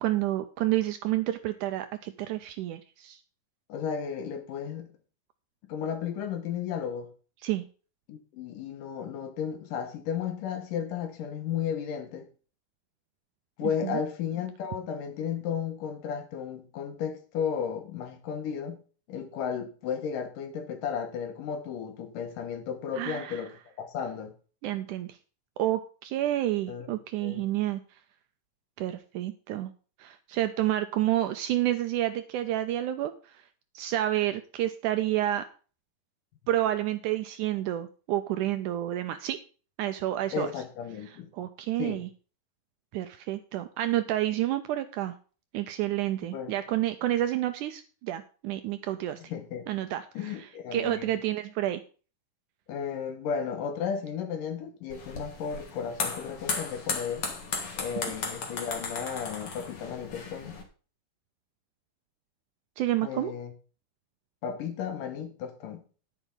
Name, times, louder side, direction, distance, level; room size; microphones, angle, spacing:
voice 1, 0.0-3.2 7.4-7.6 13.8-14.0 23.0-23.4 24.6-25.2 25.6-27.8 28.8-29.7 30.0-33.4 33.8-35.5 36.5-39.4 39.8-40.5 41.3-42.1 42.9-45.2 45.5-49.2 49.7-50.5 50.7-51.8 62.8-63.3, right 13 dB, 80° right, 1.8 m, -29 dB
voice 2, 3.7-4.9 5.7-7.1 8.1-12.3 13.6-18.8 19.1-24.3 26.7-26.9 27.2-27.5 40.3-41.3 41.8-42.0 46.3-46.5 49.3-49.7 50.2-51.2 52.7-57.3 57.7-60.6 63.0-63.5 64.4-65.8, left 7 dB, 70° left, 2.7 m, -34 dB
sound 1, 54.9-60.6, left 4 dB, 50° left, 2.1 m, -35 dB
9.9 x 9.7 x 3.9 m
omnidirectional pair, 4.0 m